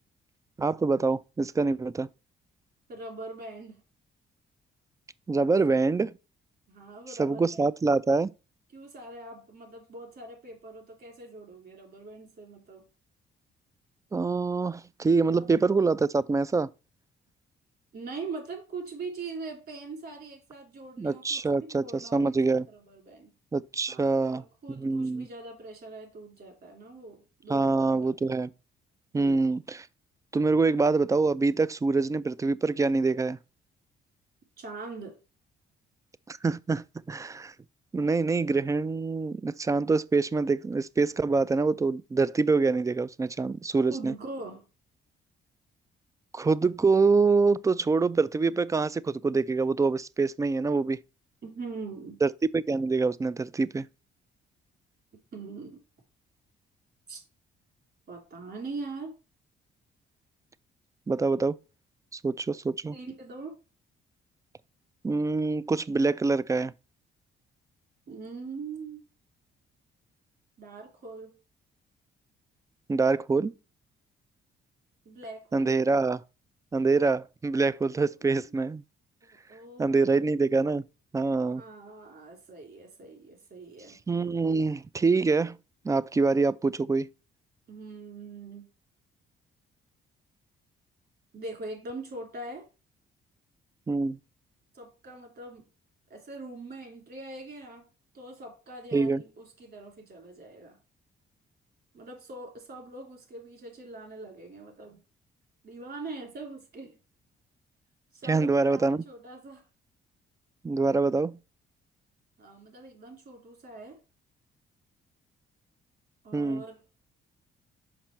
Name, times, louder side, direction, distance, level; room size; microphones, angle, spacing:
voice 1, 0.6-2.1 5.3-6.1 7.2-8.3 14.1-16.7 21.0-22.7 23.5-25.3 27.5-28.5 29.1-29.9 30.3-33.4 36.3-37.5 37.9-44.1 46.3-51.0 52.2-53.9 61.1-61.6 62.1-63.0 65.0-66.7 72.9-73.6 75.5-76.2 76.7-78.8 79.8-80.8 81.1-81.6 84.1-85.6 85.8-87.1 93.9-94.2 98.9-99.2 108.2-109.0 110.6-111.4 116.3-116.6, right 3 dB, 15° right, 0.3 m, -25 dB
voice 2, 2.9-3.8 6.7-7.6 8.7-12.8 15.3-15.6 17.9-23.3 23.9-28.1 29.1-29.5 34.6-35.2 43.9-44.7 51.4-52.2 55.3-55.8 57.1-57.2 58.1-59.1 62.9-63.6 68.1-69.0 70.6-71.3 75.0-75.9 79.5-80.3 81.6-84.0 87.7-88.7 91.3-92.7 94.7-95.6 96.1-97.9 98.1-100.8 101.9-105.0 105.6-106.9 108.1-109.6 112.4-114.0 116.2-116.8, right 3 dB, 55° right, 3.0 m, -42 dB
5.9 x 5.1 x 4.4 m
cardioid pair, 90°, 20 cm